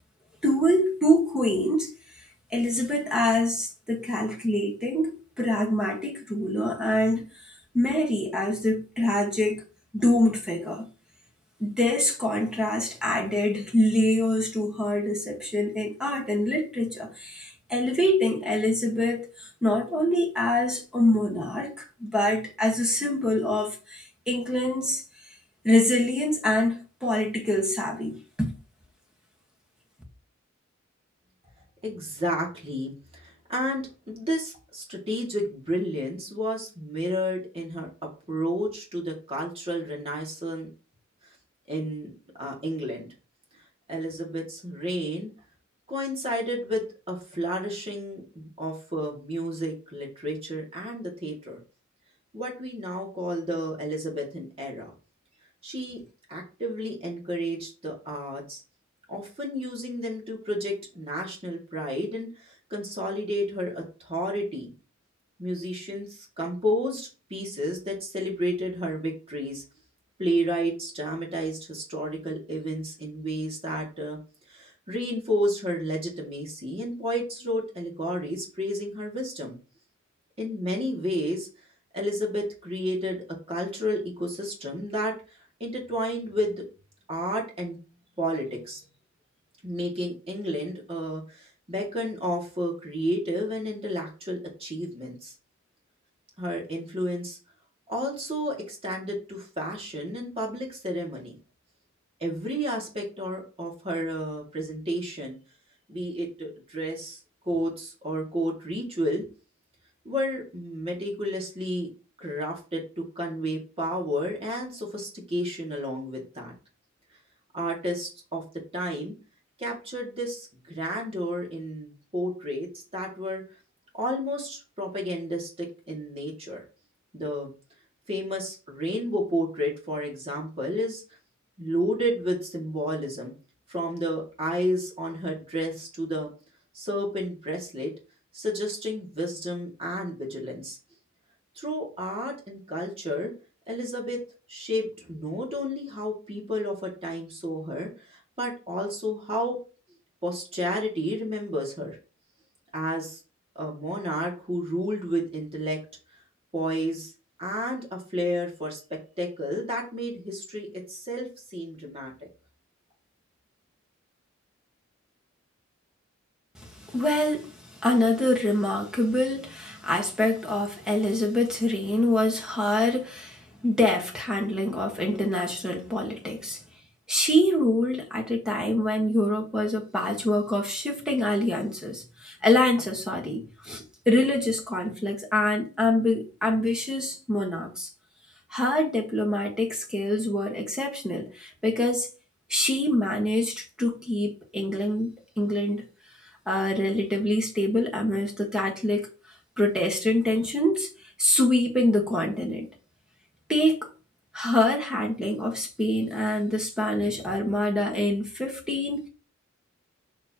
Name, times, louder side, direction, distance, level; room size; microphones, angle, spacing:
voice 1, 0.4-1.9 2.5-5.1 5.4-7.3 7.7-9.6 9.9-10.9 11.6-25.0 25.6-28.6 166.6-176.6 177.1-187.9 188.5-192.1 192.5-195.8 196.5-199.1 199.6-200.9 201.2-202.7 203.5-203.9 204.3-209.1, left 1 dB, 5° right, 1.5 m, -25 dB
voice 2, 31.8-37.9 38.3-40.7 41.7-42.1 42.4-43.1 43.9-45.3 45.9-51.6 52.3-54.9 55.6-56.0 56.3-58.6 59.1-64.7 65.4-69.6 70.2-74.2 74.5-79.6 80.4-81.5 81.9-85.1 85.6-86.6 87.1-87.8 88.2-88.8 89.6-95.3 96.4-97.4 97.9-101.4 102.2-105.4 105.9-107.2 107.5-109.2 110.0-111.9 112.2-116.5 117.5-118.4 118.7-119.1 119.6-123.4 123.9-126.6 127.1-127.5 128.1-131.0 131.6-133.3 133.7-136.3 136.7-137.9 138.3-140.8 141.6-143.3 143.7-144.2 144.5-149.6 150.2-152.0 152.7-153.2 153.6-155.8 156.5-157.1 157.4-158.8 159.2-162.1, equal, 30° right, 2.3 m, -31 dB
7.0 x 6.2 x 3.0 m
head